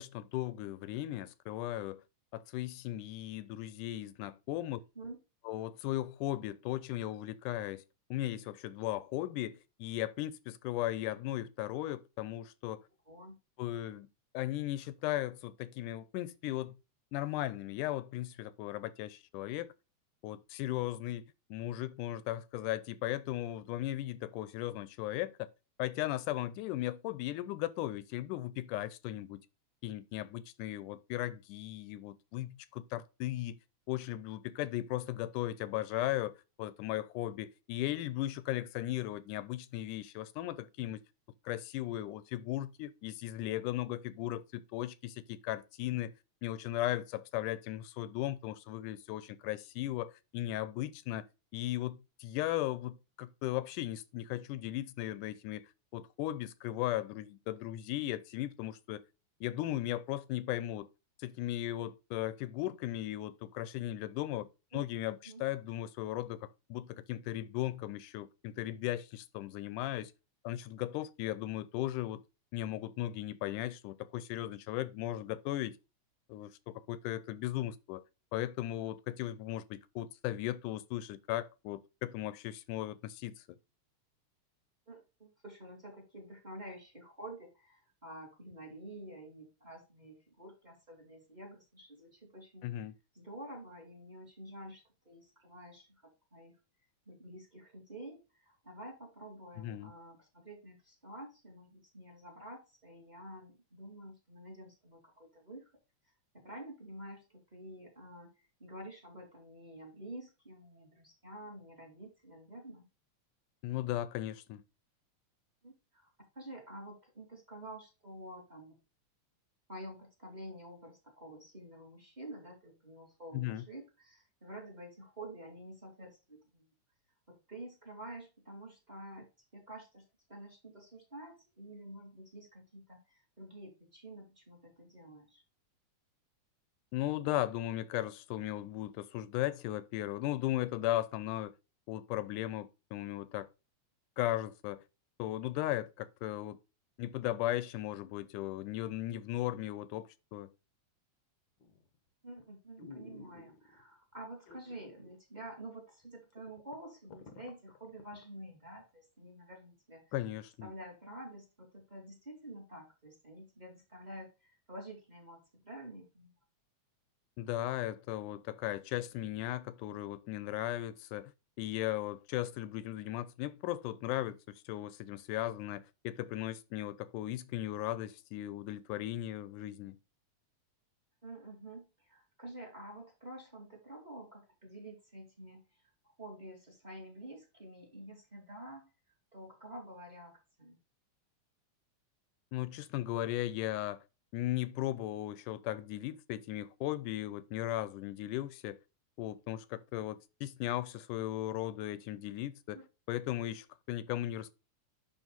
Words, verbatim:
Достаточно долгое время скрываю от своей семьи, друзей, знакомых Мгм. вот своё хобби, то, чем я увлекаюсь. У меня есть вообще два хобби, и я, в принципе, скрываю и одно, и второе, потому что, Ого. э, они не считаются вот такими, в принципе, вот нормальными. Я вот, в принципе, такой работящий человек, вот серьезный мужик, можно так сказать, и поэтому вот во мне видят такого серьезного человека. Хотя на самом деле у меня хобби- я люблю готовить, я люблю выпекать что-нибудь, какие-нибудь необычные вот пироги, вот выпечку, торты. Очень люблю выпекать, да и просто готовить обожаю. Вот это мое хобби. И я люблю еще коллекционировать необычные вещи. В основном это какие-нибудь вот красивые вот фигурки. Есть из "Лего" много фигурок, цветочки, всякие картины. Мне очень нравится обставлять ими свой дом, потому что выглядит всё очень красиво и необычно. И вот я вот как-то вообще не с не хочу делиться, наверное, этими вот хобби, скрываю от друз от друзей и от семьи, потому что я думаю, меня просто не поймут. С этими вот, э, фигурками и вот украшениями для дома многие меня Мгм. считают, думаю, своего рода как будто каким-то ребенком еще, каким-то ребячничеством занимаюсь. А насчет готовки, я думаю, тоже вот меня могут многие не понять, что вот такой серьезный человек может готовить, э, что какое-то это безумство. Поэтому вот хотелось бы, может быть, какого-то совета услышать, как вот к этому вообще всему относиться. М, ну, слушай, ну у тя такие вдохновляющие хобби, а, кулинария и разные фигурки, особенно из "Лего". Слушай, звучит очень Мгм. здорово, и мне очень жаль, что ты скрываешь их от твоих б близких людей. Давай попробуем, Мгм. а, посмотреть на эту ситуацию, может быть, с ней разобраться. И я думаю, что мы найдем с тобой какой-то выход. Я правильно понимаю, что ты, а, не говоришь об этом ни близким, ни друзьям, ни родителям, верно? Ну да, конечно. М. А скажи, а вот, ну, ты сказал, что там в твоем представлении образ такого сильного мужчины, да, ты упомянул слово Мгм. "мужик", и вроде бы эти хобби, они не соответствуют ему. Вот ты скрываешь, потому что тебе кажется, что тебя начнут осуждать, или, может быть, есть какие-то другие причины, почему ты это делаешь? Ну да, думаю, мне кажется, что меня вот будут осуждать, во-первых. Ну, думаю, это, да, основная вот проблема, почему мне вот так кажется, что, ну да, это как-то вот неподобающе, может быть, э, не не в норме вот общества. М, мгм, понимаю. А вот скажи, для тебя, ну вот, судя по твоему голосу, для тебя эти хобби важны, да? То есть они, наверно, тебе Конечно. доставляют радость. Вот это действительно так? То есть они тебе доставляют положительные эмоции, правильно я понимаю? Да, это вот такая часть меня, которая вот мне нравится, и я вот часто люблю этим заниматься. Мне просто вот нравится всё вот с этим связанное. Это приносит мне вот такую искреннюю радость и удовлетворение в жизни. М, мгм. Скажи, а вот в прошлом ты пробовал как-то поделиться этими хобби со своими близкими? И если да, то какова была реакция? Ну, честно говоря, я не пробовал еще вот так делиться этими хобби, вот ни разу не делился. Вот, потому что как-то вот стеснялся своего рода этим делиться, М. поэтому еще как-то никому не рас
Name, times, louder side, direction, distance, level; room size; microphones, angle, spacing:
voice 1, 0.0-2.0 2.3-4.8 5.5-7.8 8.1-12.8 13.6-14.1 14.3-16.8 17.1-19.7 20.2-25.5 25.8-29.4 29.8-33.6 33.9-36.3 36.6-41.0 41.5-46.1 46.4-51.3 51.5-55.6 55.9-59.0 59.4-60.9 61.2-64.5 64.7-70.1 70.4-72.2 72.5-75.8 76.3-78.0 78.3-83.4 92.6-92.9 99.6-99.9 113.6-114.6 123.3-123.6 136.9-141.5 141.9-143.5 144.2-144.8 145.2-146.6 147.0-150.5 160.1-160.7 167.4-171.3 171.6-180.0 192.5-194.0 194.3-198.8 199.2-202.8 203.1-204.5, left 14 dB, 90° left, 2.2 m, -37 dB
voice 2, 13.1-13.4 64.7-64.9 65.3-65.4 84.9-92.7 93.1-96.6 97.1-105.7 106.3-108.3 108.6-112.9 115.6-118.8 119.7-126.6 127.3-129.3 129.5-130.0 130.3-135.4 152.2-160.1 160.6-166.3 181.2-185.6 186.0-188.9 189.3-190.8 202.7-202.8, right 1 dB, 15° right, 2.0 m, -49 dB
sound 1, 151.6-152.0 152.4-152.5 152.8-153.8 154.5-155.2 155.5-155.6 156.0-156.1 156.4-158.2 158.7-158.8, left 3 dB, 65° left, 1.2 m, -52 dB
10.5 x 3.7 x 4.0 m
omnidirectional pair, 3.5 m